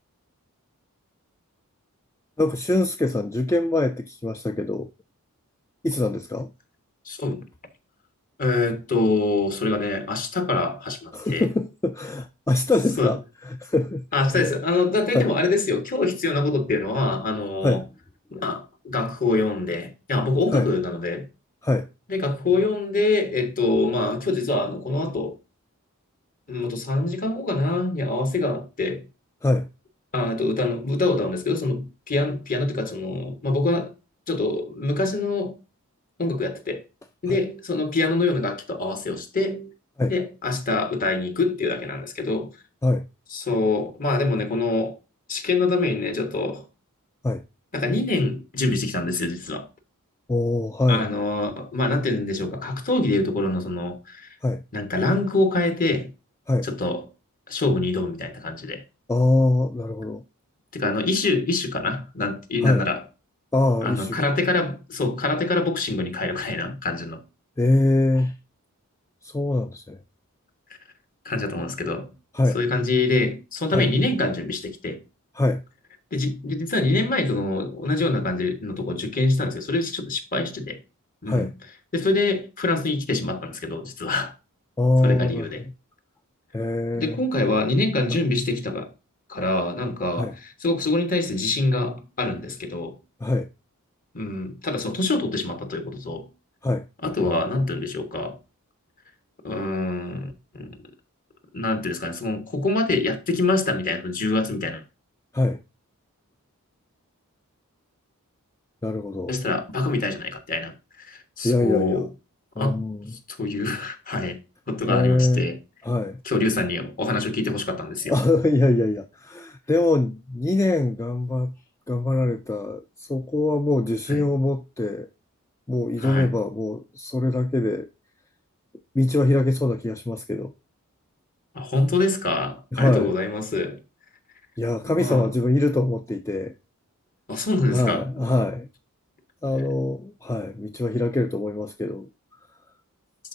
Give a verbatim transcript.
なんか、俊介さん、受験前って聞きましたけど、いつなんですか？そう。えーっと、それがね、明日から始まって、明日ですか？ そう、あ、明日です。あの、だってでもはい。あれですよ、今日必要なことっていうのは、あはい。の、まあ、楽譜を読んで、いや、僕音はい。楽なので、はい。で、楽譜を読んで、えっと、まあ、今日実は、あのこの後、うんとさんじかんごかな、に合わせがあって、はい。あ、えっと、歌の、歌を歌うんですけど、その、ピアノ、ピアノっていうか、その、まあ、僕は、ちょっと昔の音楽やってて、はい。で、そのピアノのような楽器と合わせをして、はい。で、明日歌いに行くっていうだけなんですけど、はい。そう、まあでもね、この試験のためにね、ちょっと、はい。なんかにねん準備してきたんですよ、実は。おー、はあい。の、まあなんて言うんでしょうか、格闘技でいうところのその、はい。なんかランクを変えて、はい。ちょっと勝負に挑むみたいな感じで。あー、なるほど。てか、あの、一種、一種かななんて、なはい。んなら、ああ、あの、一種。空手から、そう、空手からボクシングに変えるくらいな感じの、ええ、そうなんですね。感じだと思うんですけど、はい。そういう感じで、そのためにはい。にねんかん準備してきて、はい。で、じ、で実はにねんまえにその同じような感じのところ受験したんですけど、それでちょっと失敗してて、うはい。ん。で、それでフランスに来てしまったんですけど、実は。あそれがあ、なるほ理由で。ど。で、ええ、今回はにねんかんはい。準備してきたから、なんか、はい。すごくそこに対して自信があるんですけど、はい。うん、ただその年を取ってしまったということと、はい。あとは、なんて言うんでしょうか、うーん、なんていうんですかね、その、ここまでやってきましたみたいな重圧みたいなはい。なるほど。そしたらバカみたいじゃないかみたいな、いやいやいや。うそう、あ、ん。そういうはい、ことえがありましえ、て、はい。恐竜さんにお話を聞いてほしかったんですよ。あ、いやいやいや。でも、にねん頑張、頑張られた、そこはもう自はい。信を持って、もう挑はい。めば、もうそれだけで道は開けそうな気がしますけど。あ、本当ですか？ありがとうごはざいます。い。いや、神様はま自分いると思っていて、あ、あ、そうなんですか？はい、はい。あの、はい。道は開けると思いますけど。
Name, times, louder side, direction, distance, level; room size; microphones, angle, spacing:
voice 1, 2.4-4.9 5.8-6.5 11.1-13.2 13.5-14.5 15.1-15.3 17.6-17.9 20.5-20.7 21.6-21.9 29.4-29.7 37.3-37.4 40.0-40.1 42.8-43.1 47.2-47.4 50.3-51.1 54.4-54.6 56.5-56.7 59.1-60.2 62.6-62.9 63.5-64.2 67.6-68.4 69.2-70.0 72.3-72.6 73.7-73.9 75.4-75.6 81.3-81.5 84.8-85.5 86.5-87.2 88.1-88.2 90.2-90.3 93.2-93.5 96.6-96.9 105.3-105.6 108.8-109.4 111.4-112.0 112.6-113.2 114.9-115.5 115.8-116.2 118.1-121.5 121.9-125.1 125.7-127.9 128.9-130.5 132.7-133.1 134.6-136.5 137.7-138.7 139.4-142.1, left 2 dB, 15° left, 0.3 m, -23 dB
voice 2, 7.1-7.4 8.4-11.5 13.0-13.2 14.1-17.8 18.3-21.3 22.1-25.4 26.5-29.0 30.1-33.9 34.3-35.6 36.2-36.8 37.2-39.7 40.1-42.5 43.3-45.0 45.3-46.6 47.7-49.7 50.9-54.3 54.7-56.1 56.6-57.1 57.5-58.8 60.7-63.0 63.8-67.2 71.2-72.1 72.5-75.0 76.1-80.8 81.2-81.5 81.9-84.3 85.0-85.6 86.9-88.9 89.3-93.0 94.1-96.3 97.0-98.4 99.4-100.8 101.5-104.8 109.3-112.1 112.6-112.8 113.3-114.4 114.7-115.6 116.2-118.1 124.1-124.2 126.0-126.3 131.5-133.8 134.8-135.3 137.3-138.1, left 2 dB, 40° left, 1.3 m, -25 dB
11.0 x 4.5 x 2.7 m
head